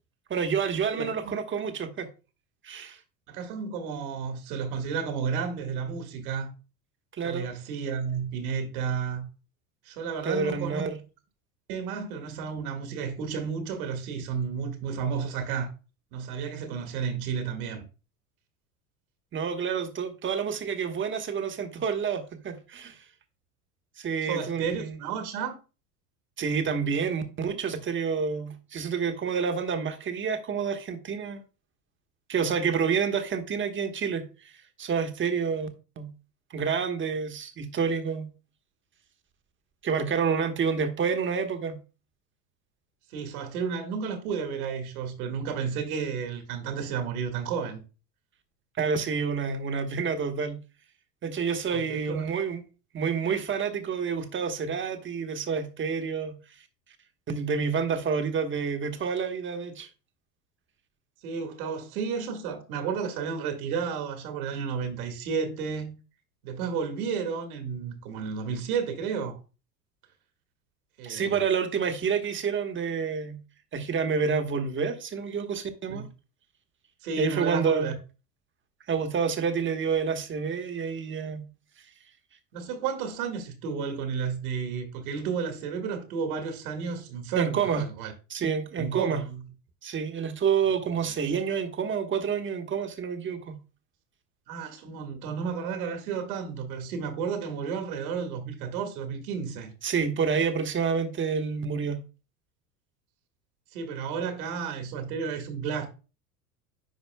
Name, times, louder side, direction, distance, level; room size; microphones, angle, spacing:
voice 1, 0.3-2.1 2.6-3.0 7.1-7.5 10.2-11.0 19.3-23.0 24.0-25.0 26.4-31.4 32.3-34.5 34.8-35.7 36.0-36.1 36.5-38.3 39.8-41.8 48.8-50.6 51.2-52.6 52.9-56.4 57.3-59.9 71.0-73.4 73.7-76.1 77.2-77.9 78.9-81.5 87.4-87.8 88.3-89.2 89.8-93.6 99.8-102.0, right 6 dB, 25° right, 1.2 m, -28 dB
voice 2, 0.9-1.4 3.3-6.5 7.2-9.3 9.8-10.9 11.7-15.7 16.1-17.8 24.3-25.6 43.1-47.8 51.7-52.3 61.2-65.9 66.4-69.4 71.0-71.3 75.9-76.1 77.0-78.0 82.5-88.1 88.8-89.4 94.5-99.7 103.7-105.9, right 6 dB, 65° right, 1.8 m, -32 dB
10.0 x 4.8 x 2.2 m
hypercardioid pair, 80°, 46 cm